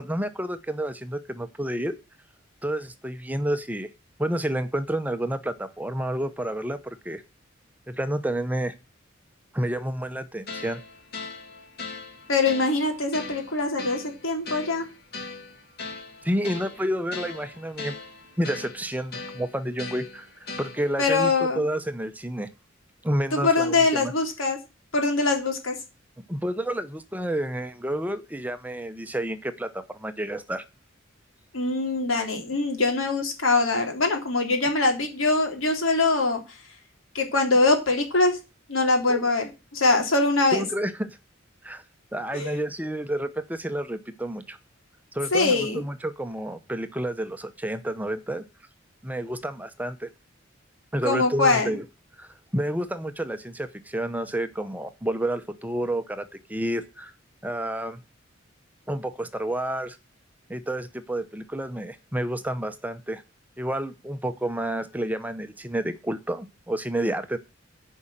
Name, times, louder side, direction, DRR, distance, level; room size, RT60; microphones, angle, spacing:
voice 1, 0.0-2.0 2.6-3.9 4.2-7.2 7.9-8.7 9.5-10.8 16.2-17.9 18.4-22.5 23.0-24.1 26.3-30.6 39.1-39.2 40.5-41.2 41.6-41.8 42.1-44.6 45.1-48.4 49.0-50.1 50.9-51.8 52.2-57.1 57.4-58.0 58.9-60.0 60.5-63.2 63.6-67.4, right 1 dB, 10° right, 10 dB, 0.7 m, -30 dB
sound 1, 10.5-21.1, left 3 dB, 50° left, 2.6 m, -40 dB
voice 2, 12.3-14.9 21.0-21.6 23.3-24.6 24.9-25.7 31.5-36.4 37.2-38.4 38.7-40.6 42.3-42.6 45.3-45.8 51.0-51.7, left 3 dB, 90° left, 3 dB, 3.4 m, -23 dB
10.5 x 5.5 x 7.3 m, 0.27 s
head